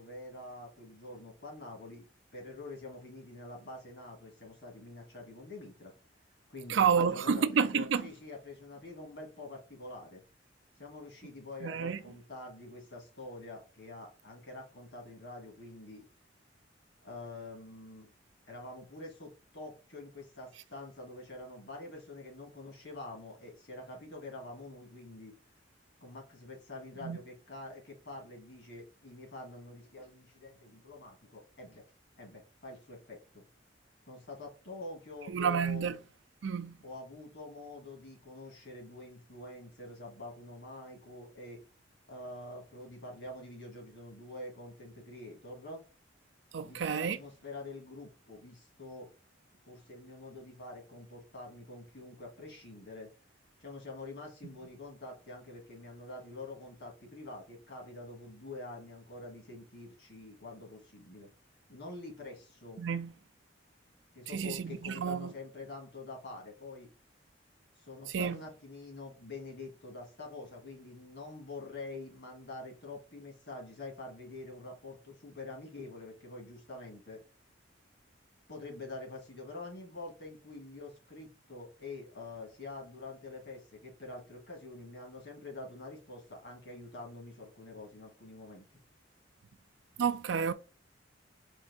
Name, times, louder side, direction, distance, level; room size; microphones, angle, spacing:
voice 1, 0.0-2.1 2.3-5.9 6.5-10.2 10.8-16.1 17.0-18.1 18.5-25.3 26.0-31.9 32.2-33.4 34.1-35.9 36.8-41.6 42.1-45.8 46.6-49.1 49.6-53.1 53.6-61.3 61.7-62.8 64.1-66.9 67.8-77.2 78.5-88.7, left 2 dB, 65° left, 1.7 m, -46 dB
voice 2, 6.7-8.1 11.6-12.0 27.0-27.2 35.3-36.0 36.4-36.8 46.5-47.2 62.8-63.1 64.3-65.3 68.1-68.4 90.0-90.5, right 6 dB, 85° right, 0.4 m, -30 dB
4.4 x 2.6 x 4.0 m
head